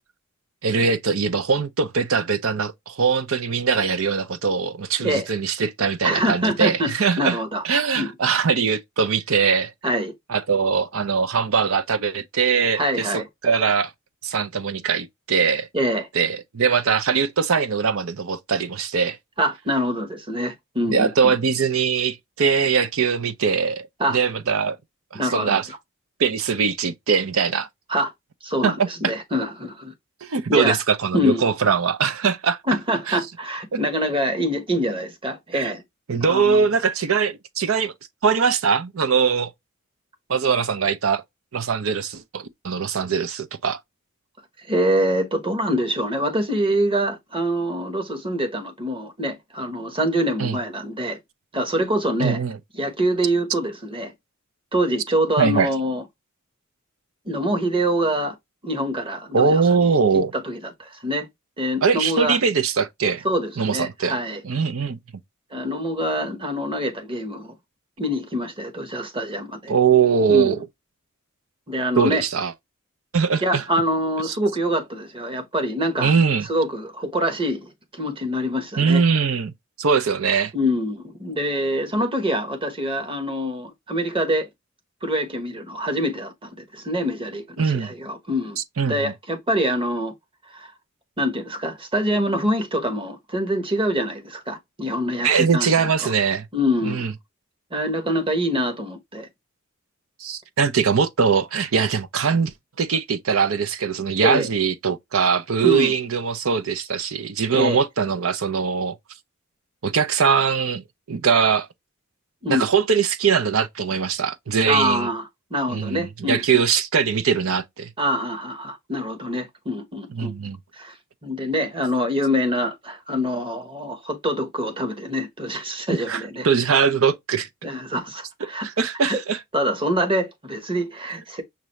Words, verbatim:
エルエー といえば本当ベタベタな、本当にみんながやるようなことをもう忠ええ。実にしてったみたいな感じで、なるほど。うん。ハリウッド見て、はい。あと、あの、ハンバーガー食べて、で、はいはい。そっからサンタモニカ行って、ええ。で、で、またハリウッドサインの裏まで登ったりもして、あ、なるほどですね。うんうで、あとはんうん。ディズニー行って、野球見て、あ、で、また、なるほど。そうだ、ベニスビーチ行って、みたいな。あ、そうなんですね。うんうんうん。いや、どうですか、この旅うん。行プランは。なかなかいいんじゃ、いいんじゃないですか。ええ。あどう、の、なんか違い、違い、変わりましたあの、松原さんがいたロサンゼルスと、あの、ロサンゼルスとか。えーと、どうなんでしょうね。私が、あの、ロス住んでたのってもうね、あの、さんじゅうねんうん。も前なんで、だからそれこそね、うんうん。野球で言うとですね、当時ちょうどあはいはい。の、野茂英雄が日本からドジャースに行っおー。た時だったですね。で、あれ、野茂が、一人目でしたっけそうです野茂さんっね、て。はい。うんうん。あ野茂があの投げたゲームを見に行きましたよ、ドジャースタジアムまで。うん。おー。で、あどのね、うでした？いや、あのすごく良かったですよ。やっぱりなんうか、ん。すごく誇らしい気持ちになりましたうね。ん。そうですよね。うん。で、その時は私が、あのアメリカでプロ野球見るの初めてだったんでですね、メジャーリーグの試うん。合を。うん。で、うん。やっぱり、あの、なんていうんですか、スタジアムの雰囲気とかも全然違うじゃないですか。日本の野球全然違います観戦と。ね。うん。うん。あなかなかいいなと思って。なんていうか、もっと、いや、でも感情的って言ったらあれですけど、そのヤええジとか、ブーうん。イングもそうでしたし、自分思ええったのが、その、お客さんが、なんかうん。本当に好きなんだなって思いました。全員。ああ、なるほどね。うん。野うん。球をしっかり見てるなって。ああ、ああなるほどね。うんうんうんうん。うん。でね、あの、有名な、あの、ホットドッグを食べてね、ドジャースタジアムでね。ドジャーズドッグ。えーそうそう。ただ、そんなね、別に、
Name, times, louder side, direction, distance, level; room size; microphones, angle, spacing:
voice 1, 0.6-7.4 7.6-9.7 10.3-13.9 14.2-15.7 16.1-19.2 20.9-24.8 25.1-25.7 26.2-27.7 28.6-28.9 30.2-32.6 33.1-33.2 33.7-33.8 35.5-35.7 36.1-37.9 38.2-39.5 40.3-41.2 41.5-43.8 50.4-50.6 52.2-52.6 55.4-55.7 59.3-60.3 61.8-63.2 63.6-64.1 64.4-65.0 69.7-70.6 72.0-72.5 73.1-73.6 74.3-74.4 76.0-76.5 78.8-79.5 79.8-80.5 87.6-87.9 88.6-89.1 95.2-96.5 96.8-97.1 100.2-109.0 109.8-111.7 112.5-115.1 115.7-117.9 120.1-120.6 126.1-127.5 128.6-129.4, right 6 dB, 70° right, 0.6 m, -21 dB
voice 2, 6.0-7.6 7.9-8.1 9.8-10.1 12.8-13.3 15.7-16.1 19.4-21.3 24.0-24.2 25.1-25.6 27.9-28.1 28.4-29.9 30.5-30.8 31.1-31.4 32.7-35.8 36.2-36.7 44.7-51.2 51.5-52.4 52.8-54.1 54.7-56.0 57.2-58.3 58.6-59.6 60.3-61.3 61.6-62.4 63.2-64.4 65.5-67.5 68.0-69.7 70.3-70.6 71.7-72.2 73.4-76.1 76.5-79.0 80.5-84.5 85.0-88.6 88.9-90.1 90.5-90.7 91.2-96.1 96.5-97.1 97.7-99.3 104.2-104.5 105.6-105.9 107.5-107.8 112.4-112.7 114.7-116.6 118.0-120.3 120.7-120.9 121.2-126.5 127.6-128.7 129.0-129.2 129.5-131.4, equal, 25° right, 1.2 m, -25 dB
5.9 x 2.6 x 3.2 m
head